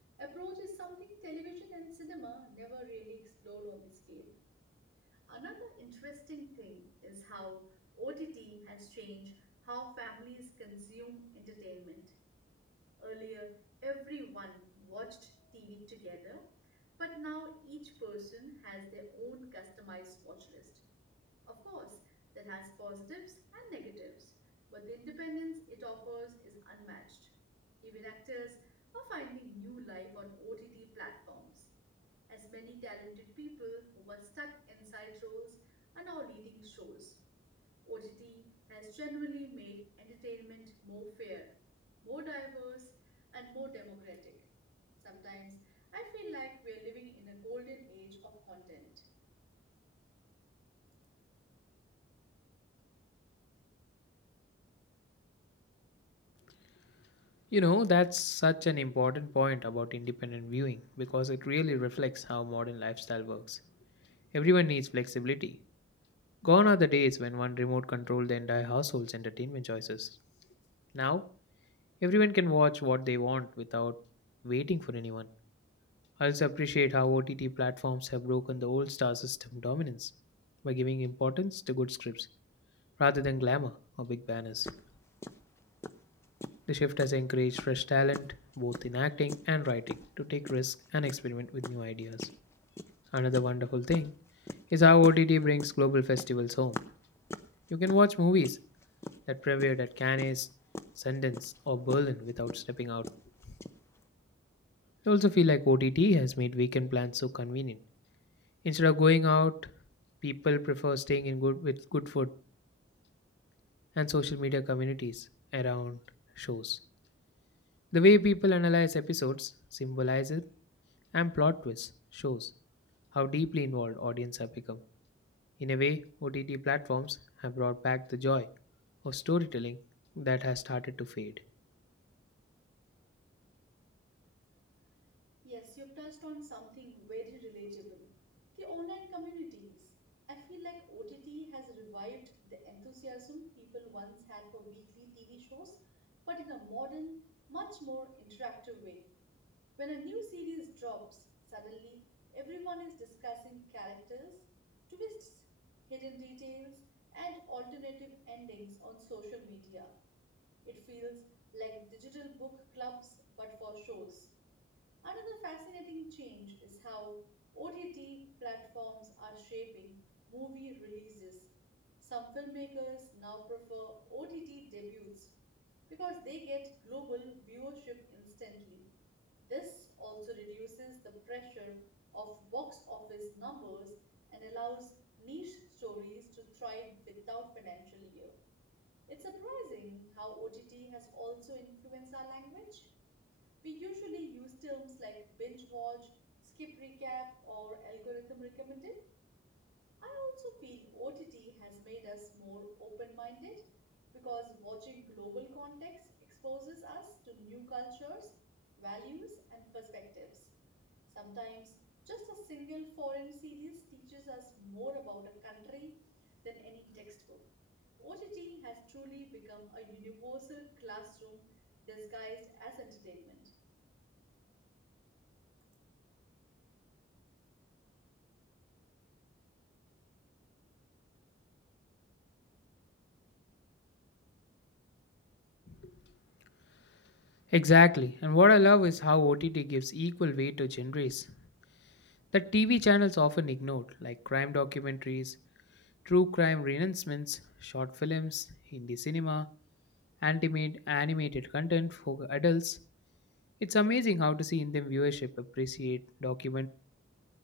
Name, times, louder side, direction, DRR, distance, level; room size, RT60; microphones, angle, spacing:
voice 1, 0.2-4.3 5.3-7.6 7.9-9.3 9.6-12.0 13.0-13.6 13.8-16.4 17.0-20.7 21.5-22.0 22.3-24.3 24.7-27.3 27.8-28.6 28.9-31.6 32.3-35.5 35.9-37.2 37.9-41.5 42.0-42.9 43.3-44.4 45.0-45.6 45.9-48.9 135.4-138.1 138.5-139.8 140.3-145.7 146.3-147.2 147.5-149.1 149.8-151.2 151.5-152.0 152.3-154.4 154.9-155.3 155.9-156.8 157.1-159.9 160.6-161.2 161.5-164.3 165.0-167.2 167.5-170.0 170.3-171.4 172.1-175.3 175.9-178.9 179.5-181.8 182.1-183.9 184.3-184.9 185.2-188.3 189.1-192.8 193.6-196.1 196.5-199.0 200.0-203.6 204.1-206.0 206.3-208.3 208.8-210.4 211.1-211.7 212.1-216.0 216.4-217.4 218.0-221.4 221.8-223.5, right 1 dB, 85° right, 1 dB, 5.0 m, -46 dB
voice 2, 57.5-63.6 64.3-65.6 66.4-70.1 70.9-71.2 72.0-73.9 74.4-75.3 76.2-80.1 80.6-82.3 83.0-83.7 84.0-84.7 86.7-88.3 88.6-92.3 93.1-94.1 94.7-96.8 97.7-98.6 99.3-100.5 101.0-103.1 105.1-107.8 108.6-109.6 110.2-112.3 114.0-115.2 115.5-116.0 116.4-116.8 117.9-119.5 119.8-120.4 121.1-122.5 123.1-124.8 125.6-128.5 129.0-129.8 130.2-131.3 237.5-241.2 242.3-245.3 246.1-248.5 248.7-249.5 250.2-252.8 253.6-256.7, left 3 dB, 65° left, 12 dB, 0.7 m, -29 dB
sound 1, 84.3-84.4 84.7-84.8 85.2-104.0, left 1 dB, 15° left, 0.7 m, -43 dB
17.5 x 9.4 x 5.5 m, 0.43 s
head